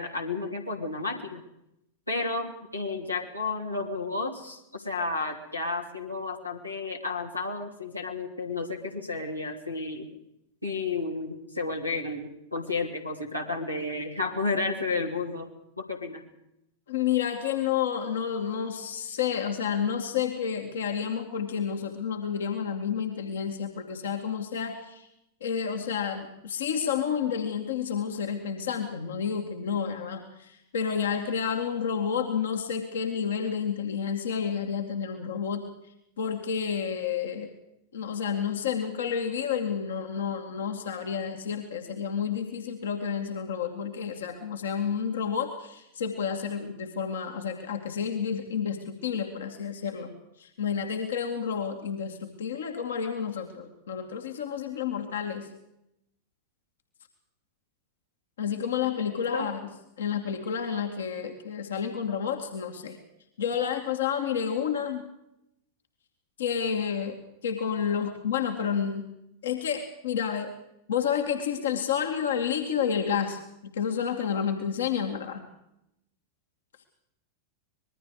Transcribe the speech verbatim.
al mismo tiempo es una máquina. Pero eh, ya con los robots, o sea, ya siendo bastante avanzados, sinceramente no sé qué sucedería si, si se vuelven conscientes o si tratan de apoderarse del mundo. ¿Vos qué opinas? Mira que no, no, no sé, o sea, no sé qué, qué haríamos porque nosotros no tendríamos la misma inteligencia, porque sea como sea, eh, o sea, sí somos inteligentes y somos seres pensantes, no digo que no, ¿verdad? Pero ya al crear un robot, no sé qué nivel de inteligencia llegaría a tener un robot, porque, no, o sea, no sé, nunca lo he vivido y no, no, no sabría decirte, sería muy difícil creo que vencer un robot, porque, o sea, como sea un robot, se puede hacer de forma, o sea, a que sea indestructible, por así decirlo. Imagínate que crea un robot indestructible, ¿cómo haríamos nosotros? Nosotros sí somos simples mortales. Así como en las películas, en las películas en las que, que salen con robots, no sé. Yo la vez pasada miré una que, que con los, bueno, pero es que, mira, vos sabés que existe el sólido, el líquido y el gas, porque esos son los que normalmente enseñan, ¿verdad?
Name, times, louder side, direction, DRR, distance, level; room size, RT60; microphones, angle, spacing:
voice 1, 0.0-1.4 2.1-10.1 10.6-15.5 15.8-16.2 59.3-59.5, left 3 dB, 85° left, 0 dB, 3.0 m, -32 dB
voice 2, 16.9-25.1 25.4-35.7 36.2-37.5 37.9-50.1 50.4-55.5 58.4-63.0 63.4-65.0 66.4-67.2 67.4-69.1 69.4-70.5 70.9-75.4, left 7 dB, 65° left, 3 dB, 2.4 m, -30 dB
25.5 x 21.0 x 5.0 m, 0.81 s
figure-of-eight pair, 90°, 0 cm